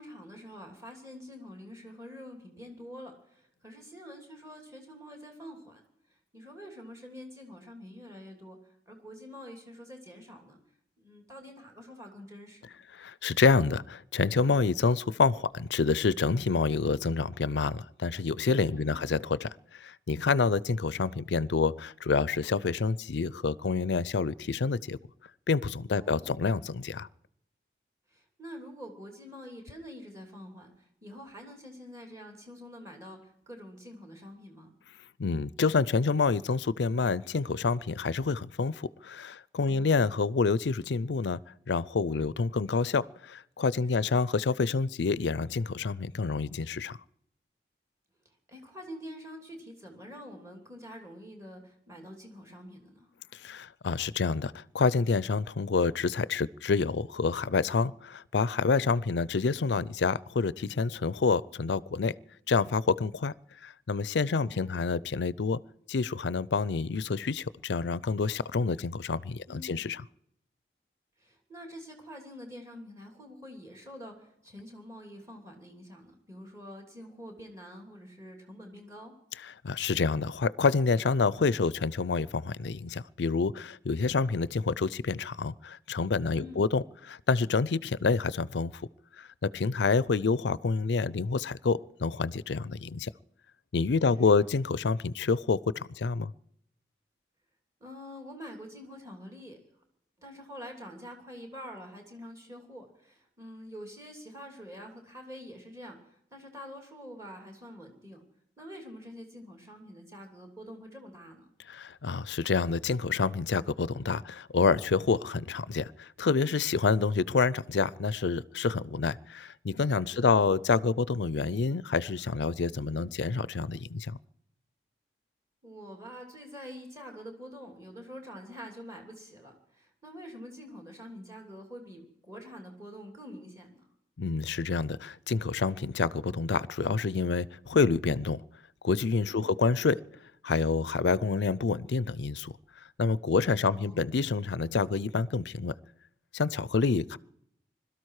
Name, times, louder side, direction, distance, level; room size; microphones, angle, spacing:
voice 1, 0.0-5.8 6.3-8.6 8.9-10.6 11.0-12.8 18.7-19.1 26.0-26.7 28.1-34.7 39.7-40.1 44.0-44.2 48.5-53.1 64.3-64.9 69.5-70.0 71.2-79.1 86.3-86.8 94.0-94.4 97.8-99.6 100.2-108.2 108.6-111.5 120.1-120.4 122.8-123.1 125.6-133.9 139.3-139.6 143.6-144.1, equal, 15° right, 2.9 m, -46 dB
voice 2, 12.9-25.0 25.5-27.1 35.2-41.4 41.7-47.0 53.3-62.1 62.5-63.3 63.6-65.6 65.9-70.0 79.6-88.8 89.2-93.1 93.7-96.3 111.7-124.2 134.2-138.4 138.8-140.0 140.4-142.5 143.0-145.7 146.3-147.2, left 4 dB, 80° left, 0.5 m, -28 dB
21.5 x 13.0 x 4.8 m
head